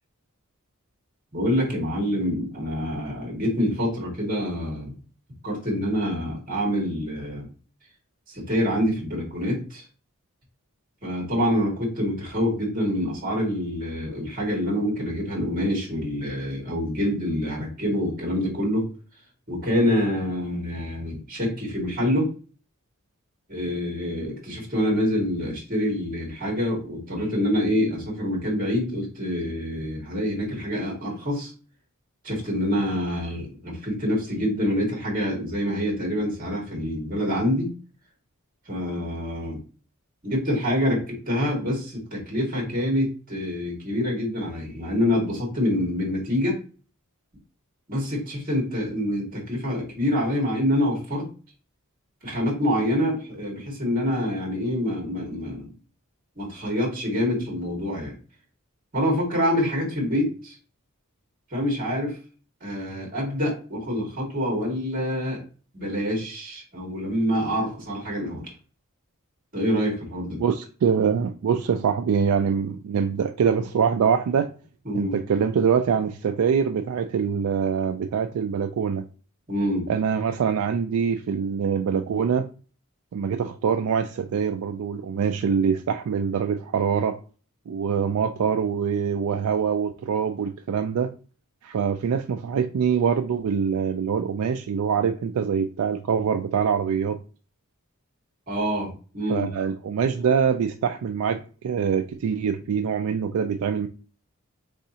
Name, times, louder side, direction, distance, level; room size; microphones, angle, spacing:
voice 1, 1.3-5.0 5.4-7.5 8.3-9.9 11.0-18.9 19.5-22.3 23.5-31.5 32.2-37.7 38.7-39.6 40.2-46.6 47.9-51.3 52.2-55.7 56.4-58.1 58.9-60.6 61.5-62.2 62.6-65.4 65.7-68.5 69.5-70.4 74.9-75.2 79.5-79.9 98.5-99.5, equal, 40° right, 1.9 m, -26 dB
voice 2, 70.4-74.5 74.9-79.1 79.9-82.5 83.1-87.2 87.7-91.1 91.6-97.2 99.3-103.9, right 7 dB, 80° right, 0.3 m, -24 dB
4.1 x 3.5 x 2.8 m
head